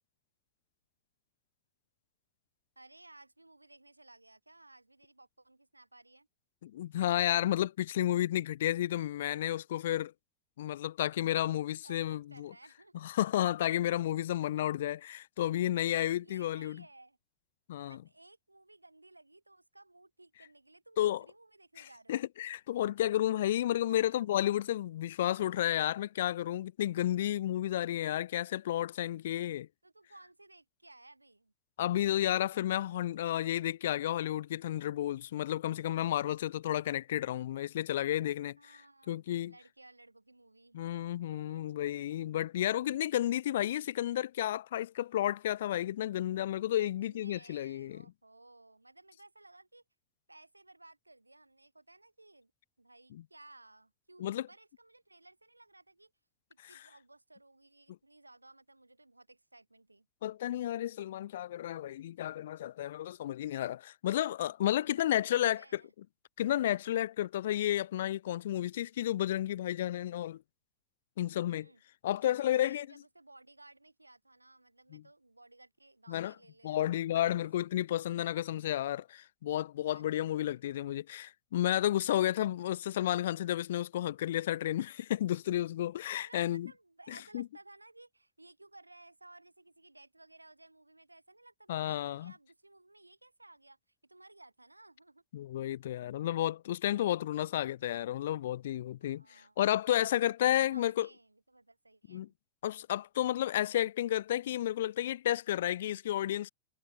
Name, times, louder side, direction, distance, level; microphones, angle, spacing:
voice 1, 2.7-6.3 11.8-13.1 15.6-15.9 16.1-17.2 17.8-22.3 23.5-24.4 29.8-31.5 38.6-40.8 41.2-41.7 46.8-49.8 50.3-52.5 52.8-56.1 56.5-60.1 64.1-64.3 65.0-65.9 71.2-71.8 72.1-77.2 79.9-80.6 86.1-95.2 97.5-98.0 99.0-99.6 100.4-102.3 103.4-103.9, right 2 dB, 85° right, 3.3 m, -58 dB
voice 2, 6.6-10.1 10.6-12.5 13.0-16.8 17.7-18.0 21.0-21.2 21.8-29.7 31.8-38.7 39.1-39.5 40.7-48.0 53.1-53.2 54.2-54.5 60.2-65.6 66.4-70.4 71.2-71.7 72.0-72.9 74.9-75.0 76.1-76.3 76.6-86.7 87.1-87.5 91.7-92.3 95.3-101.1 102.1-102.3 102.6-106.5, left 12 dB, 60° left, 0.5 m, -32 dB
figure-of-eight pair, 90°, 0 cm